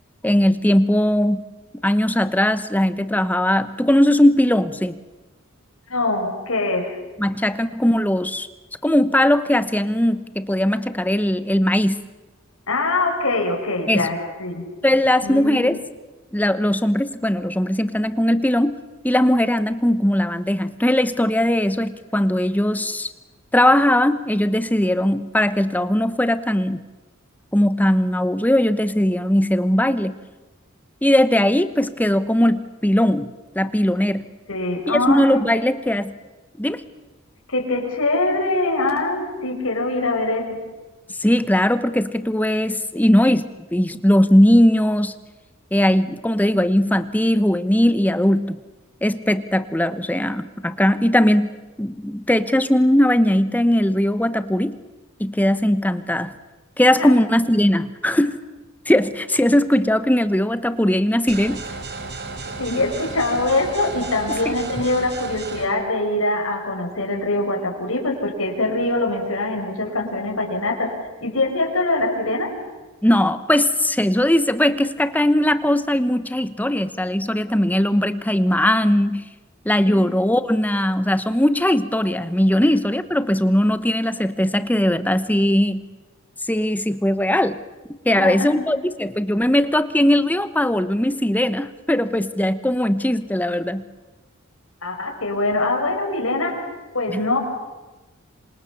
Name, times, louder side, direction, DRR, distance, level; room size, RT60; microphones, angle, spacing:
voice 1, 0.2-1.4 1.8-5.0 7.2-8.5 8.8-12.0 13.9-14.1 14.8-15.8 16.3-18.8 19.0-23.1 23.5-26.8 27.5-30.1 31.0-33.3 33.5-34.3 34.9-36.2 36.6-36.8 41.2-45.1 45.7-48.6 49.0-51.5 51.8-54.8 55.2-56.3 56.8-58.4 58.9-61.6 64.3-64.5 73.0-79.2 79.6-85.8 86.5-87.6 88.0-93.9 97.1-97.2, left 1 dB, 10° left, 12 dB, 1.0 m, -19 dB
voice 2, 5.9-7.0 12.7-14.6 15.2-15.7 34.5-35.2 35.5-35.7 37.5-40.6 57.0-57.1 62.4-70.9 71.2-72.5 79.8-80.1 82.6-82.7 88.1-88.7 94.8-96.6 96.9-97.4, left 2 dB, 80° left, 2 dB, 5.4 m, -23 dB
sound 1, 61.3-65.7, right 3 dB, 55° right, 3.9 m, -33 dB
27.0 x 26.0 x 7.1 m, 1.1 s
head